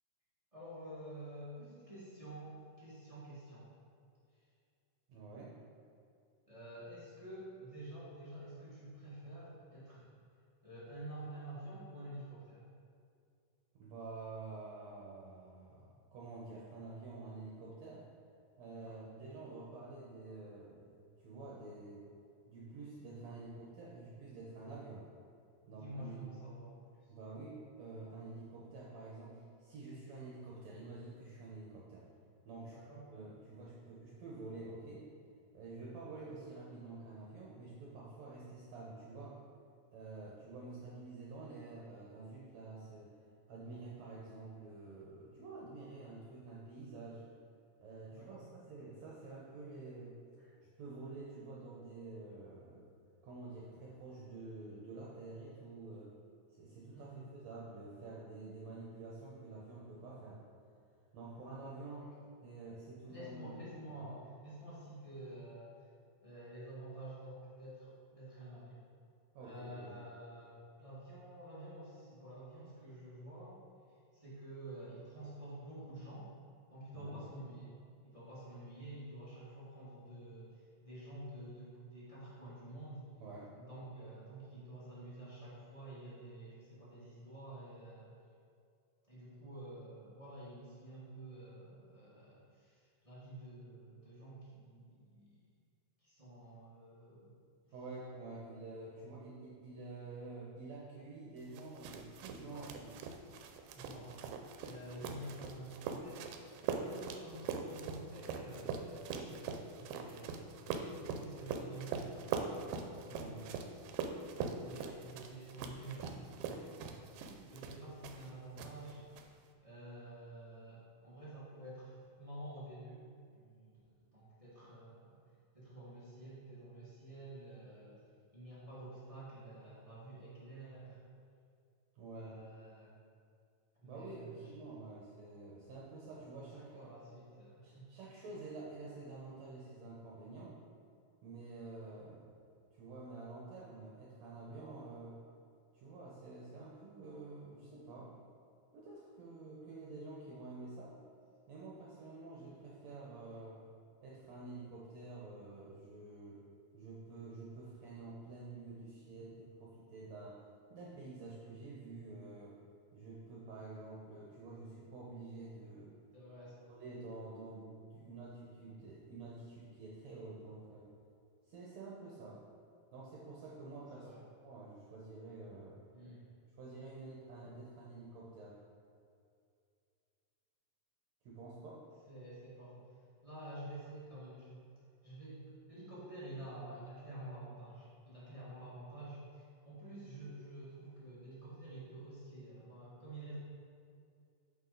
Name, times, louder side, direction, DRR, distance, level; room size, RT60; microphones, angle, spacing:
voice 1, 0.5-3.7 4.3-4.4 6.5-10.1 10.6-12.6 18.7-19.0 25.6-27.4 32.6-33.1 48.1-48.5 50.4-50.5 56.9-57.2 61.9-62.2 63.1-65.7 66.2-68.8 69.4-73.6 73.9-76.3 76.7-77.7 78.0-83.0 83.6-88.1 89.0-95.5 96.0-97.3 102.5-102.7 103.7-104.2 104.6-113.4 114.5-116.8 117.1-123.8 124.1-125.2 125.5-128.0 128.3-131.0 132.1-132.9 133.7-134.5 136.3-137.9 166.1-166.6 173.9-174.2 175.9-176.2 182.1-182.9 183.2-184.5 185.0-185.4 185.7-193.4, right 1 dB, 25° right, -9 dB, 0.6 m, -50 dB
voice 2, 5.1-5.6 13.8-18.0 18.6-22.1 22.5-25.1 25.7-26.3 27.1-32.1 32.5-32.8 33.1-35.1 35.5-39.4 39.9-43.1 43.5-47.2 47.8-48.4 48.7-50.2 50.8-52.9 53.2-56.1 56.5-60.4 61.1-62.0 62.4-63.6 63.9-64.1 69.3-70.0 76.9-77.3 83.2-83.5 97.7-103.0 113.1-113.5 132.0-132.4 133.8-136.9 137.6-140.6 141.2-142.3 142.7-145.2 145.7-148.1 148.7-151.0 151.5-153.6 154.0-156.4 156.7-160.4 160.7-162.6 162.9-165.9 166.7-170.9 171.5-172.4 172.9-174.1 174.4-175.8 176.6-178.6 181.2-181.8, right 3 dB, 65° right, -4 dB, 1.9 m, -49 dB
sound 1, 101.5-118.3 118.6-119.2, right 5 dB, 85° right, 2.2 m, -42 dB
8.9 x 6.2 x 4.0 m, 2.4 s
omnidirectional pair, 3.8 m